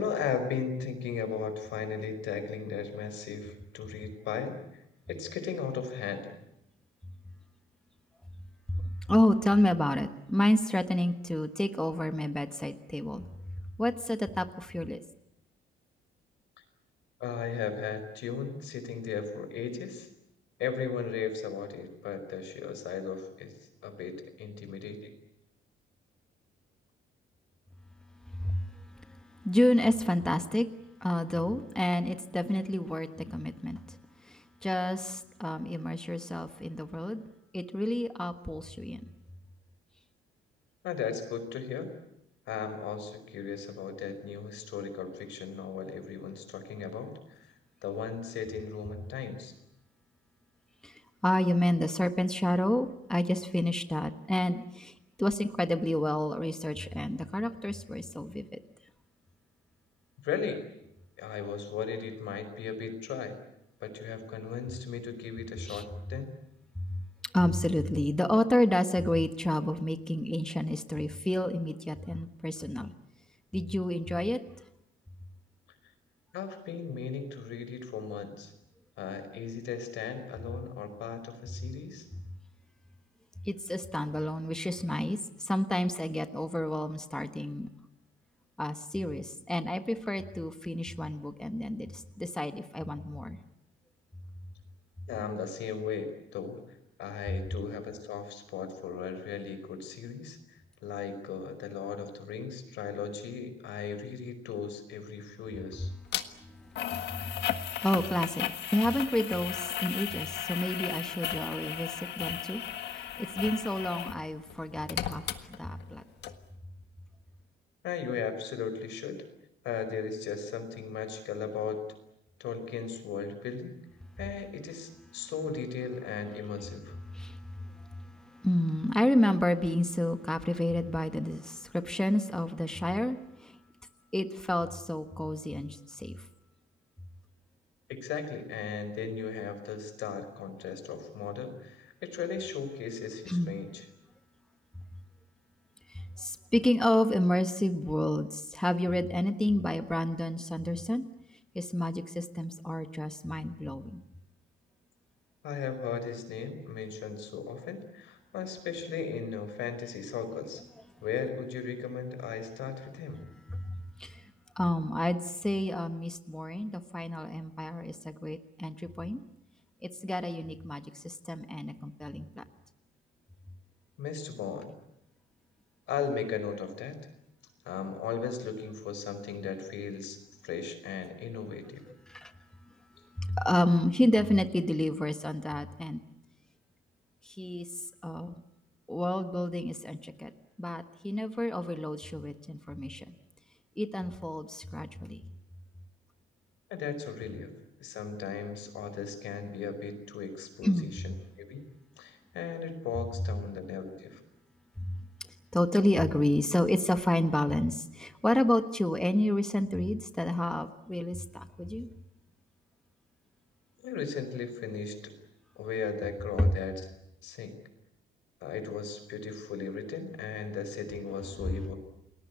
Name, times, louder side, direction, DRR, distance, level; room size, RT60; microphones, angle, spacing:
voice 1, 0.0-6.3 17.2-20.1 20.6-25.1 40.8-41.9 42.5-47.5 47.8-49.5 60.2-60.6 61.2-63.3 63.8-66.3 76.3-78.5 79.0-82.0 95.1-96.6 97.0-105.9 117.8-119.2 119.6-121.8 122.4-123.7 124.2-126.9 137.9-143.8 155.4-160.6 161.0-163.2 174.0-174.7 175.9-177.0 177.6-180.2 180.4-181.8 196.7-197.5 197.8-201.6 202.0-204.2 213.8-215.1 215.6-216.8 217.2-217.5 218.4-221.7, left 6 dB, 90° left, 9 dB, 5.1 m, -37 dB
voice 2, 8.8-13.2 13.8-15.0 28.4-28.6 29.4-30.7 31.0-33.8 34.3-37.2 37.5-39.0 50.8-50.9 51.2-54.9 55.2-58.5 65.7-65.8 66.8-67.0 67.3-72.9 73.5-74.4 83.5-85.2 85.4-87.7 88.6-91.9 92.2-93.4 107.1-107.6 107.8-112.6 112.9-115.3 115.6-116.0 127.1-133.5 134.1-136.1 143.3-143.5 145.9-151.0 151.5-154.0 163.5-164.2 164.6-169.2 170.0-172.4 182.1-182.3 183.2-186.0 187.2-187.7 188.0-188.4 188.9-190.3 190.6-193.0 193.8-195.2 200.6-200.9 204.8-204.9 205.5-211.9 216.4-216.5, left 1 dB, 5° left, 7 dB, 1.3 m, -30 dB
sound 1, 106.1-106.2 106.8-114.2 114.5-115.9 116.2-116.3, left 12 dB, 70° left, 1.7 m, -35 dB
29.5 x 20.5 x 8.4 m, 0.81 s
cardioid pair, 160°, 18 cm